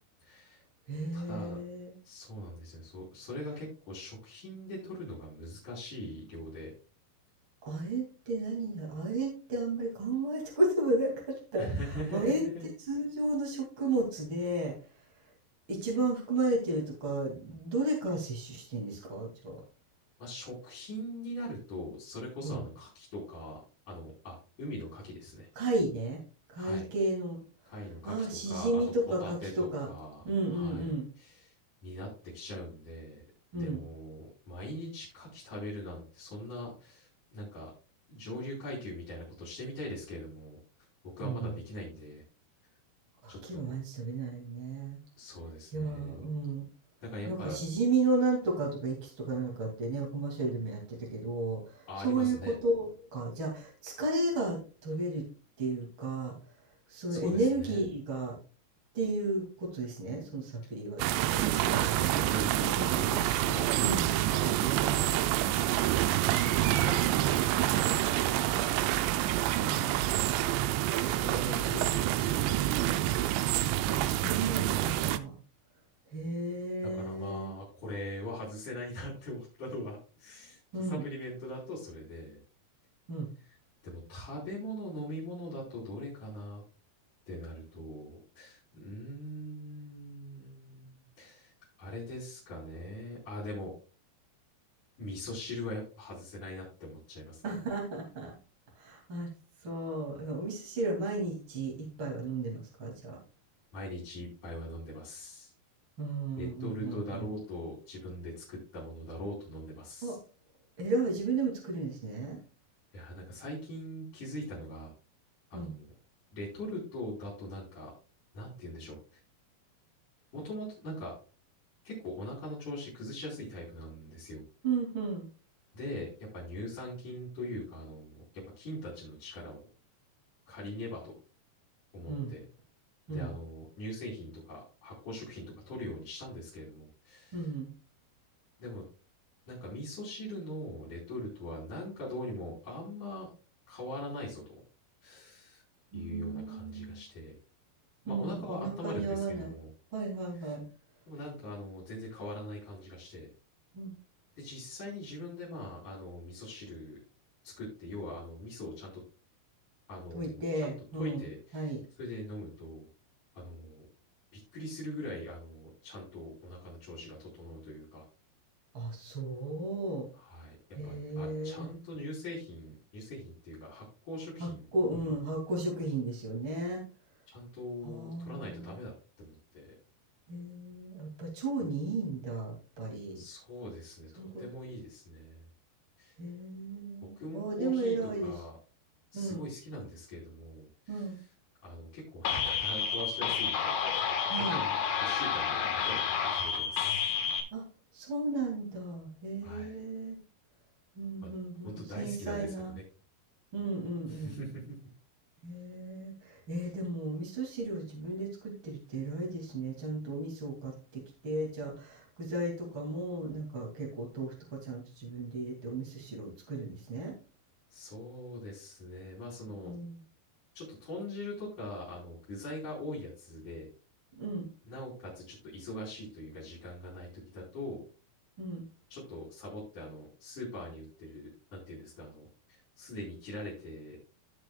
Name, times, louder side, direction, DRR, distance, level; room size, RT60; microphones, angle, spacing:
voice 1, 0.2-0.6 1.1-1.6 2.0-6.7 11.6-12.7 20.2-23.6 23.9-25.5 26.6-26.9 27.7-28.8 29.2-30.9 31.2-31.5 31.8-33.2 33.6-37.7 38.1-40.6 41.2-42.2 43.3-43.8 45.2-46.2 47.0-47.6 51.9-52.6 57.1-57.8 61.5-68.8 69.5-70.0 70.9-73.3 73.9-74.3 76.8-82.4 83.4-83.6 83.8-86.6 87.3-91.5 91.8-93.7 95.0-97.4 103.7-105.5 106.4-110.2 112.9-114.9 115.5-115.9 116.3-117.9 118.3-119.2 120.3-121.1 121.8-124.4 125.7-128.3 128.6-129.6 130.5-131.2 131.9-132.4 133.1-137.5 138.6-138.8 139.5-143.3 143.7-144.6 145.0-145.6 145.9-147.3 148.1-149.7 150.4-150.5 151.1-153.3 154.4-157.0 157.4-159.0 159.9-160.7 161.0-161.7 162.0-162.9 163.3-163.9 164.3-168.1 170.1-170.6 170.8-174.6 177.3-179.7 183.1-185.4 186.0-186.1 187.0-188.6 189.1-191.1 191.6-195.6 195.8-196.0 196.3-197.1 199.4-199.8 201.2-201.3 201.6-202.8 204.1-204.8 217.7-219.7 220.5-223.7 224.7-227.8 228.9-234.0, left 1 dB, 45° left, -7 dB, 5.8 m, -42 dB
voice 2, 0.9-1.9 7.6-11.7 12.1-14.7 15.7-19.6 22.4-22.6 25.6-26.2 26.5-27.4 28.0-29.9 30.2-31.0 33.5-33.8 41.2-41.5 43.2-45.0 45.7-46.7 47.3-55.2 55.6-56.4 56.9-58.4 58.9-61.0 61.3-61.9 62.7-63.0 63.8-64.1 73.8-75.3 76.1-77.5 80.7-81.0 83.1-83.3 97.4-98.3 98.8-99.3 99.6-103.2 106.0-107.3 110.0-110.2 110.8-112.4 115.5-115.7 124.6-125.3 132.1-132.4 133.1-133.3 137.3-137.7 145.9-147.0 148.0-149.5 149.9-150.6 153.7-153.9 160.1-161.2 161.5-161.8 168.7-170.1 170.8-171.7 174.4-176.8 177.8-178.7 180.3-183.2 184.2-184.4 186.2-188.4 189.1-189.4 190.9-191.2 194.3-194.6 197.5-197.7 197.9-200.2 200.9-202.7 203.5-204.4 205.4-217.1 219.6-220.0 224.1-224.5 228.4-228.6, right 2 dB, 35° right, -2 dB, 2.6 m, -34 dB
sound 1, 61.0-75.2, right 14 dB, 90° right, 2.8 m, -27 dB
sound 2, 192.2-197.4, left 7 dB, 65° left, 3.1 m, -30 dB
17.5 x 6.2 x 2.3 m, 0.34 s
omnidirectional pair, 4.9 m